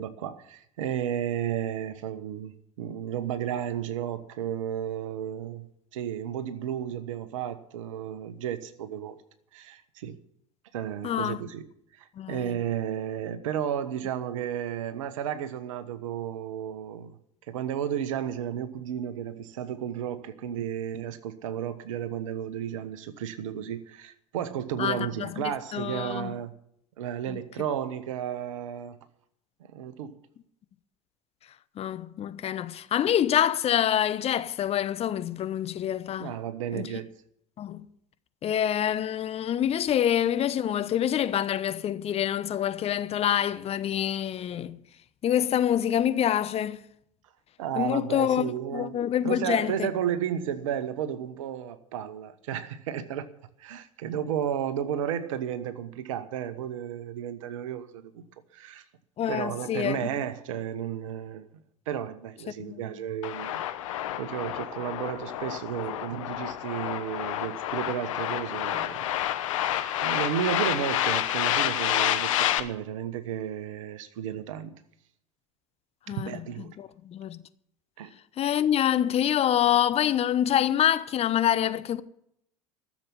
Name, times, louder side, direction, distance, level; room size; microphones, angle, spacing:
voice 1, 0.0-9.2 9.5-10.2 10.7-11.7 12.0-17.2 17.5-26.5 27.0-29.0 29.7-30.1 36.2-37.1 47.6-48.9 49.2-53.3 53.6-58.2 58.5-58.8 59.3-61.5 61.9-63.6 64.2-69.1 70.0-74.7 76.1-76.8 78.0-78.1, right 9 dB, 70° right, 1.2 m, -33 dB
voice 2, 11.0-11.4 12.2-12.5 24.8-26.3 27.3-27.4 31.8-36.3 36.7-36.9 37.6-37.9 38.4-44.8 45.2-46.9 47.8-49.9 59.2-60.0 62.6-62.8 76.1-76.3 76.8-77.4 78.4-82.0, left 10 dB, 35° left, 0.8 m, -26 dB
sound 1, 63.2-72.6, left 12 dB, 70° left, 1.0 m, -29 dB
13.5 x 7.4 x 9.9 m
hypercardioid pair, 75°, 17 cm